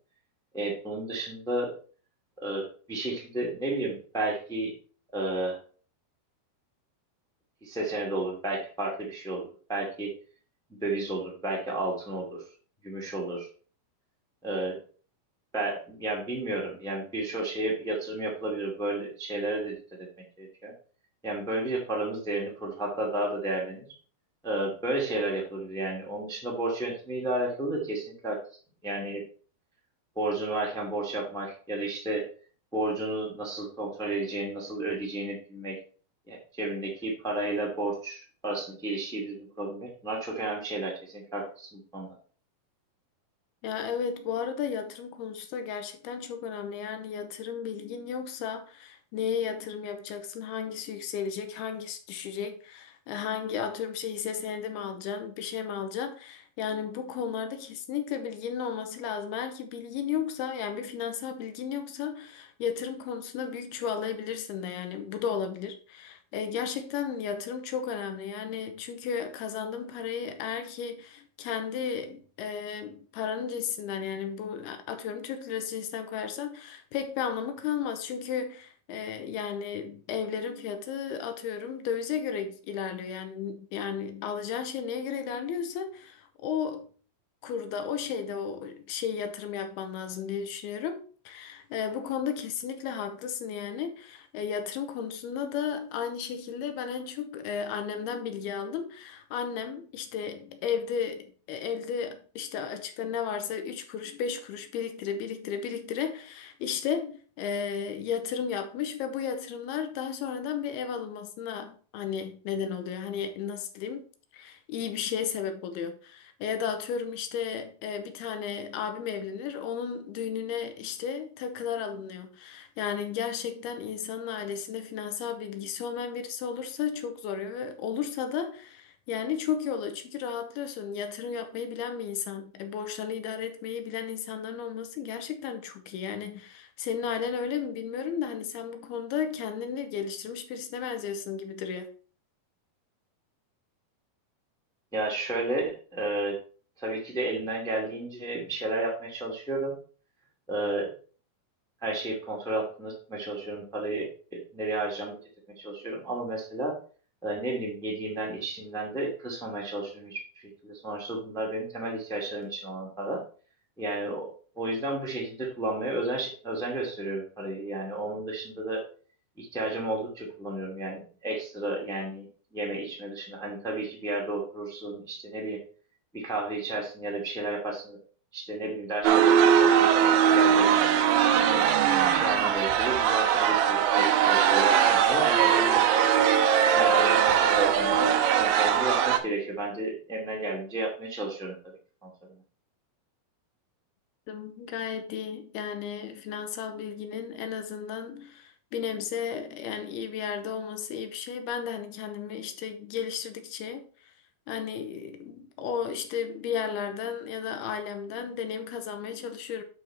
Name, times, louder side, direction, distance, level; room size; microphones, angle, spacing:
voice 1, 0.5-1.7 2.4-4.7 5.1-5.6 7.6-9.4 9.7-10.1 10.7-12.4 12.8-13.5 14.4-14.8 15.5-20.1 20.4-20.7 21.2-23.9 24.4-28.4 28.8-29.2 30.1-32.3 32.7-35.8 36.3-42.1 144.9-146.4 146.8-149.7 150.5-150.9 151.8-154.0 154.3-155.2 155.6-156.7 157.2-163.2 163.8-168.8 169.4-175.6 176.1-178.0 178.3-181.6 182.1-185.7 186.1-186.3 186.7-191.7 192.0-192.4, right 2 dB, ahead, 0.9 m, -32 dB
voice 2, 43.6-86.9 87.4-107.1 107.4-114.1 114.3-141.9 194.3-203.8 204.5-209.6, left 7 dB, 85° left, 2.9 m, -34 dB
sound 1, 179.0-189.2, right 8 dB, 75° right, 2.3 m, -21 dB
8.8 x 4.6 x 4.4 m
omnidirectional pair, 4.5 m